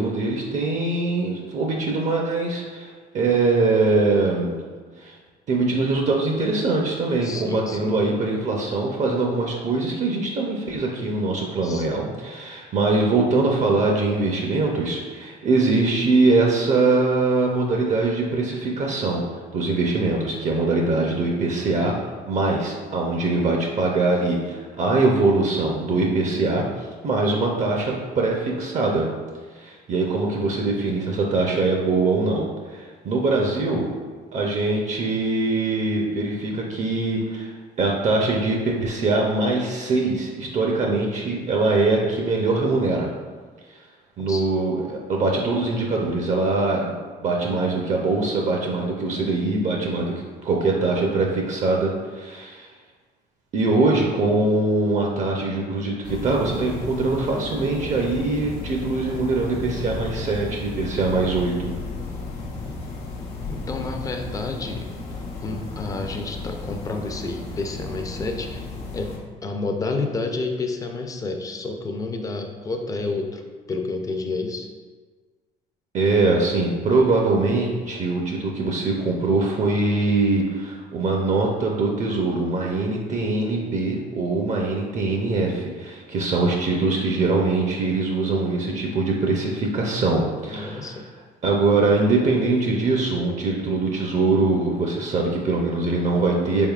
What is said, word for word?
deles tem obtido mais, é, tem obtido resultados interessantes também, sim, combatendo a hiperinflação, fazendo algumas coisas que a gente também fez aqui no nosso plano real. Mas voltando a falar de investimentos, existe essa modalidade de precificação dos investimentos, que é a modalidade do I P C A mais, onde ele vai te pagar ali a evolução do I P C A mais uma taxa pré-fixada. E aí como que você define se essa taxa é boa ou não? No Brasil, a gente verifica que a taxa de I P C A mais seis, historicamente, ela é a que melhor remunera. No, ela bate todos os indicadores, ela bate mais do que a Bolsa, bate mais do que o C D I, bate mais do que qualquer taxa pré-fixada. E hoje, com a taxa de juros de que está, você está encontrando facilmente aí títulos remunerando I P C A mais sete, I P C A mais oito. Então, na verdade, a gente está comprando esse I P C A mais sete, é, a modalidade é I P C A mais sete, só que o nome da cota é outro, pelo que eu entendi, é isso? É, assim, provavelmente o título que você comprou foi uma nota do Tesouro, uma N T N B ou uma N T N F, que são os títulos que geralmente eles usam esse tipo de precificação. Agora, independente disso, um título do Tesouro, você sabe que pelo menos ele não vai ter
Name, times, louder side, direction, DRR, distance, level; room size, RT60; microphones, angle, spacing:
voice 1, 0.0-4.6 5.0-5.2 5.5-19.2 19.5-22.0 22.3-29.1 29.5-33.9 34.3-37.5 37.8-43.1 43.7-43.8 44.2-46.9 47.2-50.1 50.4-52.7 53.5-61.7 75.9-91.0 91.4-96.7, right 3 dB, 45° right, 0 dB, 0.5 m, -22 dB
voice 2, 7.2-8.1 11.6-12.2 44.2-44.5 63.5-64.9 65.4-68.7 68.9-73.4 73.7-74.7 90.5-91.1, left 3 dB, 20° left, 3 dB, 0.4 m, -30 dB
sound 1, 56.0-69.2, left 3 dB, 85° left, 0.7 m, -34 dB
3.8 x 3.5 x 2.3 m, 1.5 s
cardioid pair, 110°, 17 cm